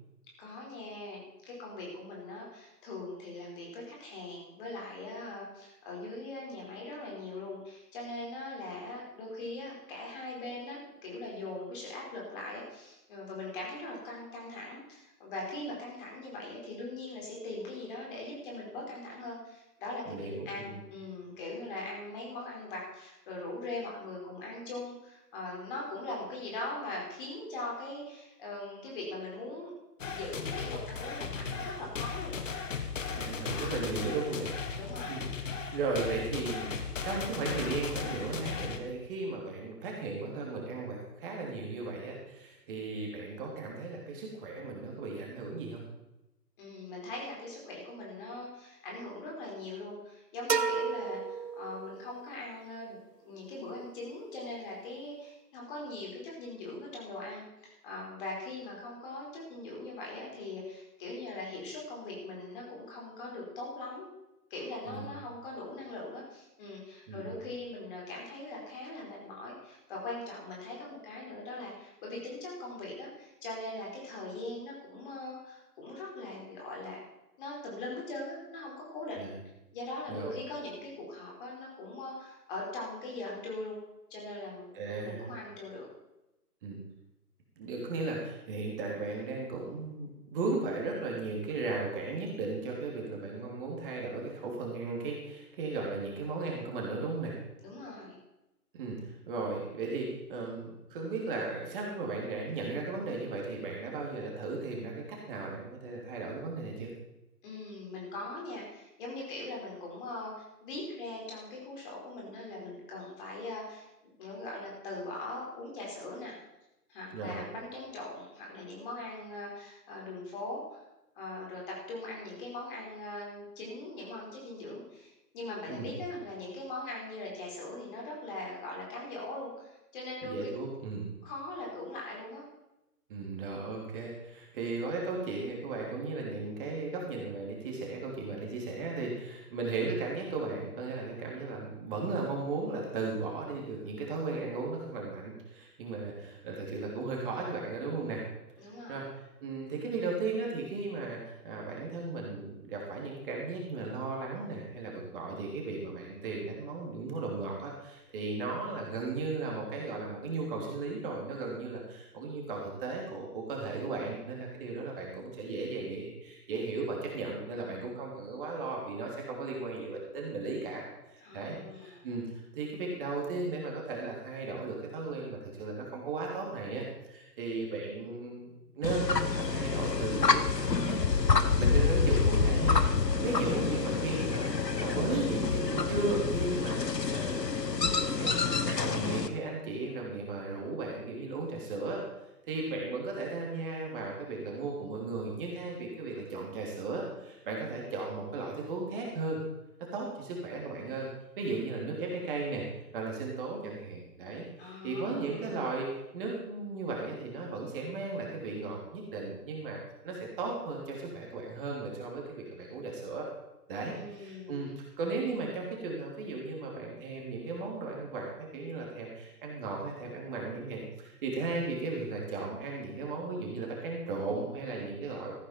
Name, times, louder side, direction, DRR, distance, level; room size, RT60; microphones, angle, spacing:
voice 1, 0.4-29.7 30.1-32.3 34.8-35.1 46.6-53.0 53.2-64.1 64.5-77.0 77.4-79.3 79.7-83.8 84.1-85.9 97.6-98.2 107.4-116.4 116.9-120.8 121.1-130.5 131.2-132.4 148.6-149.0 171.2-172.0 204.6-205.6 213.8-214.7, left 2 dB, 30° left, -3 dB, 5.0 m, -41 dB
voice 2, 20.1-20.8 33.1-34.5 35.1-35.2 35.7-36.8 37.0-45.8 64.8-65.1 67.1-67.3 79.1-79.3 80.1-80.3 84.7-85.3 86.6-86.8 87.6-97.4 98.7-99.0 99.3-106.9 117.1-117.5 125.7-125.9 130.2-131.1 133.1-148.2 148.9-149.1 149.4-170.8 171.1-172.3 172.5-181.0 181.3-187.7 188.0-188.3 188.6-192.0 192.5-199.4 199.9-201.1 201.4-202.7 202.9-205.9 206.1-209.8 210.0-213.3 213.7-225.5, right 3 dB, 35° right, -1 dB, 3.0 m, -36 dB
sound 1, 30.0-38.8, left 5 dB, 50° left, 1.6 m, -36 dB
sound 2, 50.5-52.2, right 6 dB, 80° right, 0.9 m, -32 dB
sound 3, 178.8-189.3, left 5 dB, 90° left, 1.2 m, -28 dB
14.5 x 11.5 x 4.5 m, 0.93 s
figure-of-eight pair, 140°, 48 cm